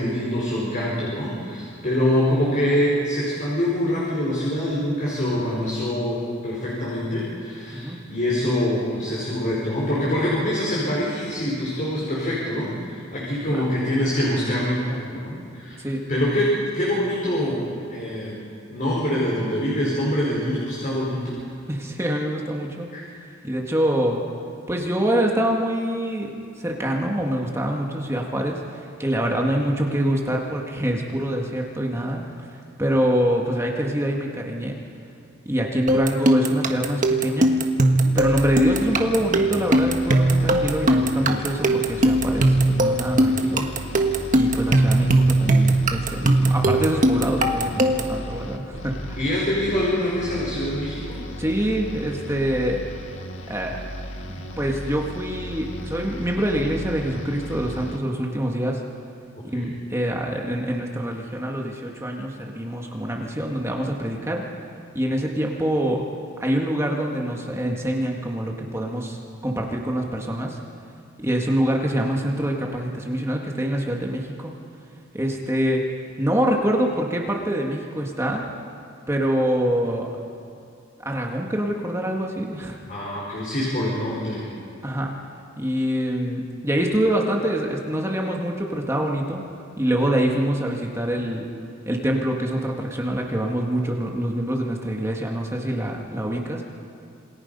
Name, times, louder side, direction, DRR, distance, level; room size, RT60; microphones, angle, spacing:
voice 1, 0.0-15.8 16.1-18.4 18.7-21.4 22.9-23.0 49.2-51.2 59.5-59.7 82.9-84.5, left 1 dB, 40° left, -5 dB, 4.7 m, -25 dB
voice 2, 21.7-22.9 23.4-24.2 24.7-26.3 26.6-32.2 32.5-34.8 35.5-37.5 38.2-43.7 44.3-49.2 51.4-52.8 53.5-53.8 54.6-58.8 59.5-64.4 64.9-66.1 66.4-70.6 71.2-74.5 75.1-75.8 76.2-78.4 79.1-80.1 81.0-82.8 84.8-85.1 85.6-89.4 89.8-91.5 91.9-96.6, right 1 dB, 15° right, 0 dB, 1.8 m, -25 dB
sound 1, 35.9-48.2, right 1 dB, 40° right, 1.4 m, -19 dB
sound 2, 38.1-58.0, equal, 65° left, 1.8 m, -36 dB
27.5 x 25.0 x 5.5 m, 2.4 s
head